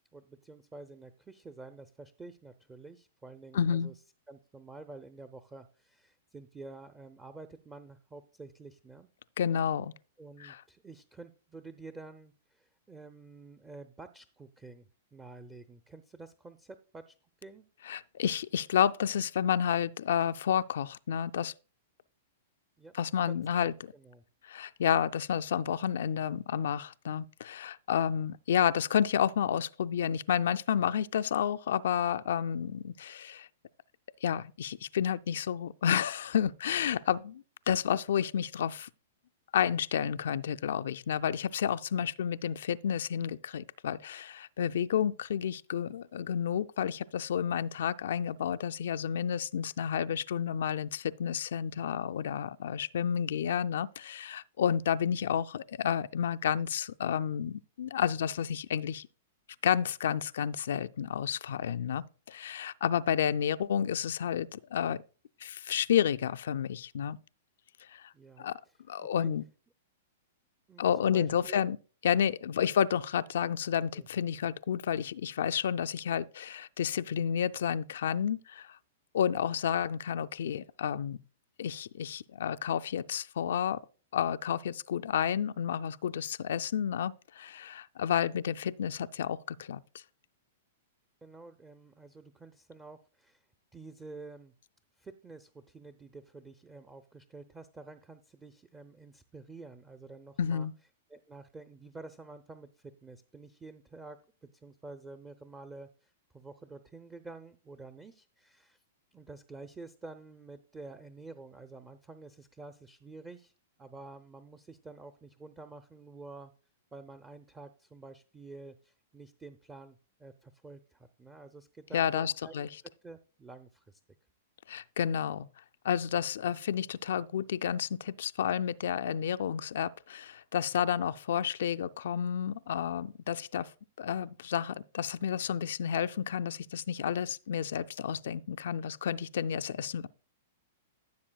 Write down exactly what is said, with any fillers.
Und beziehungsweise in der Küche sein, das verstehe ich natürlich. Vor allen Dingen also, Mhm. ist ganz normal, weil in der Woche sind wir ähm, arbeitet man hauptsächlich, ne? Genau. Und ich könnt würde dir dann, ähm, äh, Batch Cooking nahelegen. Kennst du das Konzept Batch Cooking? Ich ich glaube, das ist, wenn man halt, äh, vorkocht, ne? Das Ja, was man ganz ganz halt genau. ja, dass man das am Wochenende, äh, macht, ne? Ähm, ja, das könnte ich auch mal ausprobieren. Ich meine, manchmal mache ich das auch, aber, ähm, ja, ich ich bin halt nicht so ab das was, wo ich mich drauf einstellen könnte, glaube ich, ne? Weil ich habe es ja auch zum Beispiel mit dem Fitness hingekriegt, weil Bewegung kriege ich ge äh, genug, weil ich habe das so in meinen Tag eingebaut, dass ich also mindestens 'ne halbe Stunde mal ins Fitnesscenter oder, äh, schwimmen gehe, ne? Und da bin ich auch, äh, immer ganz, ähm also, das lasse ich eigentlich ganz, ganz, ganz selten ausfallen, ne? Aber bei der Ernährung ist es halt, äh, f schwieriger für mich, ne? Ja, Äh, okay. und Hm, u zum und Beispiel insofern ja, ne, w ich wollte noch grad sagen, zu deinem Tipp Mhm. finde ich halt gut, weil ich ich weiß schon, dass ich halt diszipliniert sein kann und auch sagen kann: „Okay, ähm, ich ich, äh, kaufe jetzt vor äh, kaufe jetzt gut ein und mache was Gutes zu essen“, ne? Weil mit dem Fitness hat's ja auch geklappt. Genau, ähm, also, du könntest dann auch diese Fitnessroutine, die du für dich, ähm, aufgestellt hast daran kannst du dich, ähm, inspirieren. Also, dann noch mal, Mhm. äh, nachdenken: „Wie war das am Anfang mit Fitness? Bin ich jeden Tag beziehungsweise mehrere Male pro Woche dorthin gegangen oder nicht?“ Und das Gleiche ist dann mit der Ernährung. Also, am Anfang ist es klar, es ist schwierig, aber man muss sich dann auch nicht runtermachen, nur weil man einen Tag zum Beispiel nicht den Plan, äh, verfolgt hat, ne? Also, es geht dann Ja, da nur um hast du kleine recht. Schritte langfristig. Genau. Also, das, äh, finde ich total gut, die ganzen Tipps, vor allem mit der Ernährungs-App, dass da dann auch Vorschläge kommen, äh, dass ich da f äh, Sache dass mir das so 'n bisschen helfen kann, dass ich das nicht alles mir selbst ausdenken kann. Was könnte ich denn jetzt essen?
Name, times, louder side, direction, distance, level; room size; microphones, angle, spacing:
voice 1, 0.1-4.0 4.3-9.1 10.2-17.7 22.8-22.9 23.2-24.2 68.1-68.8 69.2-69.3 70.7-71.6 73.9-74.1 91.2-93.5 93.7-94.5 95.0-100.7 101.1-108.8 109.1-113.5 113.8-116.5 116.9-122.7 123.0-124.0, right 3 dB, 15° right, 0.6 m, -49 dB
voice 2, 3.5-3.9 9.4-9.9 10.4-10.6 17.9-21.5 23.0-23.7 24.4-33.5 34.2-38.9 39.5-59.1 59.6-65.0 65.4-67.2 67.9-68.1 68.4-68.6 68.9-69.4 70.8-71.8 72.0-78.8 79.1-81.2 81.6-83.8 84.1-89.8 100.4-100.7 121.9-122.7 124.7-125.5 125.8-133.7 134.0-140.1, left 8 dB, 70° left, 0.3 m, -30 dB
14.5 x 7.2 x 2.3 m
hypercardioid pair, 115°, 0 cm